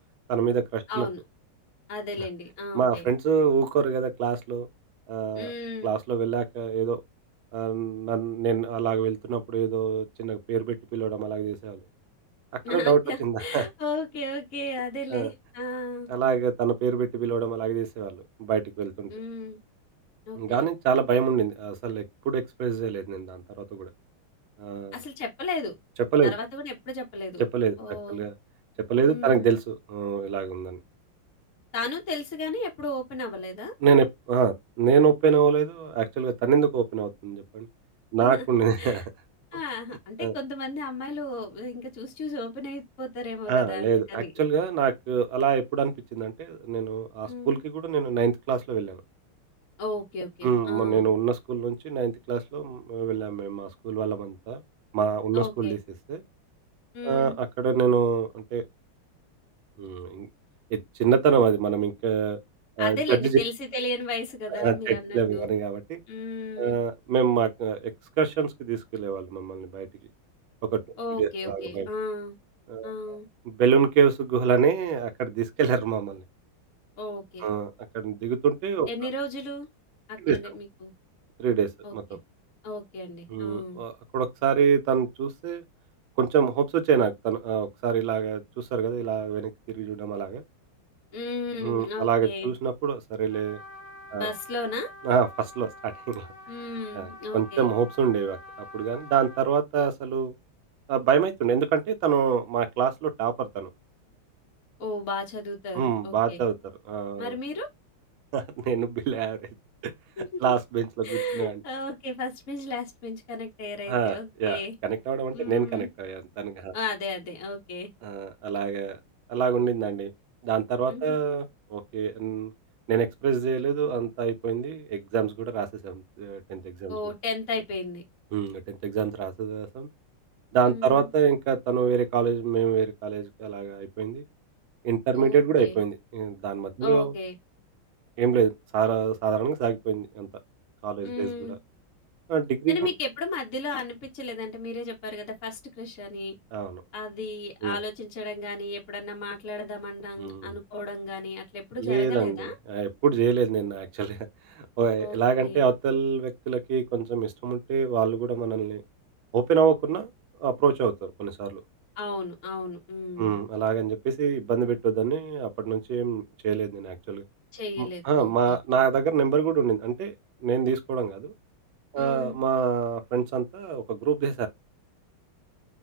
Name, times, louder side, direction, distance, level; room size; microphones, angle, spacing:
voice 1, 0.3-1.1 2.7-4.7 5.1-5.5 5.8-7.0 7.5-11.8 12.7-13.7 15.1-15.3 16.1-19.1 20.4-23.9 24.6-25.0 26.1-26.3 27.5-28.3 28.9-30.8 33.8-37.7 38.1-39.0 40.2-40.3 43.5-49.0 50.4-54.6 54.9-55.8 56.1-56.2 57.0-58.6 59.8-60.3 60.7-62.4 62.8-63.4 64.5-66.0 66.6-67.9 68.2-69.9 70.7-70.8 71.2-71.9 72.7-73.2 73.5-76.2 77.4-78.9 80.2-80.5 81.4-82.0 83.3-85.6 86.2-90.4 91.6-93.6 94.1-94.3 95.0-96.3 96.9-98.4 98.7-100.3 100.9-103.7 105.7-106.6 106.9-107.3 108.3-109.5 109.8-109.9 110.4-111.6 113.9-116.7 118.0-119.0 119.3-120.1 120.4-122.5 122.9-127.0 128.3-129.9 130.5-134.2 134.8-137.1 138.2-140.3 140.8-141.3 142.3-142.9 146.5-146.8 147.6-147.8 150.2-150.6 151.8-154.3 154.6-158.8 159.3-160.1 160.4-161.6 163.2-167.2 167.8-170.1 170.4-171.3 171.9-174.5, right 7 dB, 75° right, 1.3 m, -25 dB
voice 2, 0.9-1.2 1.9-3.1 5.3-5.9 12.6-16.1 19.1-19.6 20.3-20.7 24.9-25.8 26.2-27.4 27.8-28.3 29.0-29.5 31.7-33.7 38.2-38.4 38.8-39.0 39.5-44.3 47.3-47.6 49.8-51.1 55.3-55.8 56.9-57.4 62.8-65.5 66.1-66.8 71.0-72.4 72.8-73.3 77.0-77.5 78.9-79.7 80.1-80.9 81.8-81.9 82.6-83.8 91.1-92.5 94.1-94.9 96.5-97.7 104.8-106.4 107.2-107.7 110.2-110.5 111.0-114.7 115.3-115.9 116.7-117.9 120.9-121.2 126.9-128.0 130.6-131.1 135.1-135.8 136.8-137.4 141.0-141.6 142.7-146.3 146.9-152.5 155.0-155.6 162.0-163.4 167.5-168.6 172.0-172.4, left 2 dB, 80° left, 0.6 m, -34 dB
Trumpet, 93.3-99.5, left 1 dB, 55° left, 1.2 m, -46 dB
3.3 x 2.4 x 2.8 m
omnidirectional pair, 2.3 m